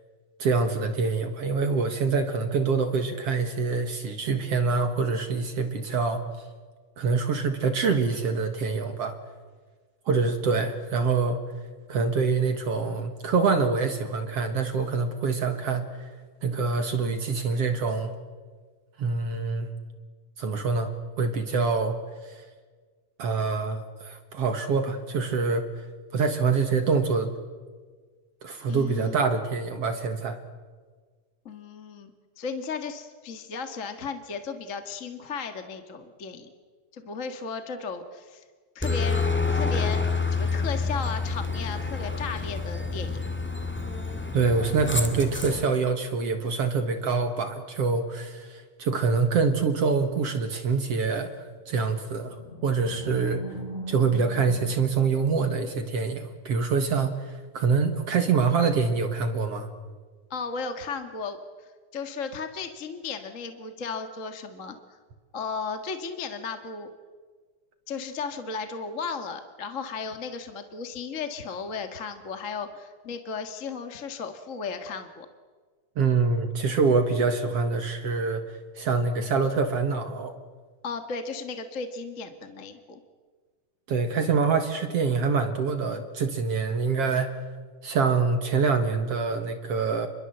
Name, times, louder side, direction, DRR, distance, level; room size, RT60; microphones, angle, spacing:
voice 1, 0.4-6.2 7.0-9.2 10.1-11.4 11.9-16.1 16.4-18.1 19.0-19.7 20.4-20.9 21.2-22.0 22.2-22.4 23.2-25.8 26.1-27.3 28.4-30.4 44.3-51.3 51.7-52.4 52.6-53.4 53.9-59.7 76.0-80.3 83.9-87.4 87.8-90.1, right 4 dB, 55° right, 7 dB, 2.4 m, -25 dB
voice 2, 28.7-29.2 31.4-32.1 32.4-36.5 36.9-38.4 38.7-39.2 39.5-43.2 60.3-64.8 65.3-66.9 67.9-75.3 80.8-83.0, left 5 dB, 35° left, 7 dB, 1.5 m, -35 dB
Aircraft, 38.8-45.6, left 4 dB, 5° left, 1.6 m, -28 dB
Animal, 51.7-56.1, equal, 60° left, 7.1 m, -41 dB
29.5 x 22.5 x 7.9 m, 1.5 s
omnidirectional pair, 3.6 m